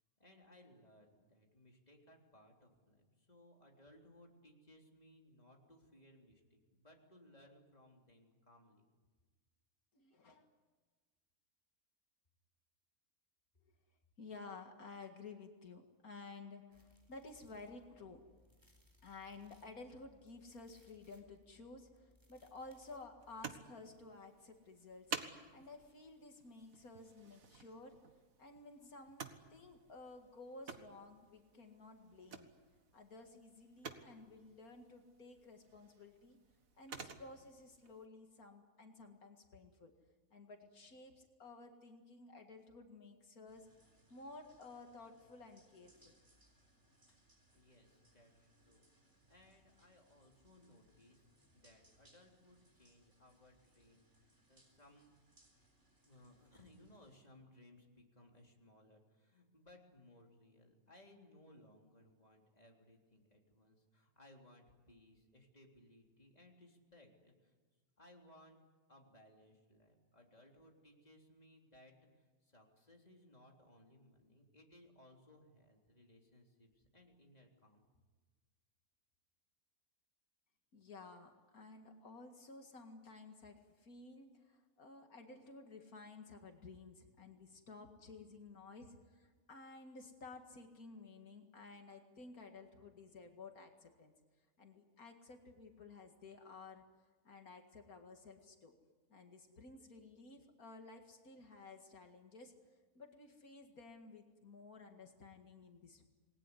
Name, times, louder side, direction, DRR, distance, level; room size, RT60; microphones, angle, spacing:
voice 1, 0.2-8.9 47.5-51.3 51.5-55.1 56.0-67.5 68.0-68.6 68.9-77.9, left 1 dB, 25° left, 0 dB, 3.9 m, -64 dB
voice 2, 9.9-10.4 14.2-18.2 19.0-25.2 25.5-27.9 28.4-32.5 32.9-36.4 36.8-39.9 40.3-43.7 44.1-46.2 80.7-94.1 94.6-96.8 97.2-98.7 99.1-102.5 103.0-106.1, left 3 dB, 80° left, 4 dB, 2.5 m, -54 dB
sound 1, 16.7-23.6, left 1 dB, 15° right, 4.2 m, -70 dB
sound 2, 23.2-38.1, right 5 dB, 70° right, 2.0 m, -52 dB
sound 3, 43.5-57.2, right 1 dB, 50° right, 4.5 m, -71 dB
28.0 x 20.5 x 9.9 m, 1.4 s
omnidirectional pair, 1.5 m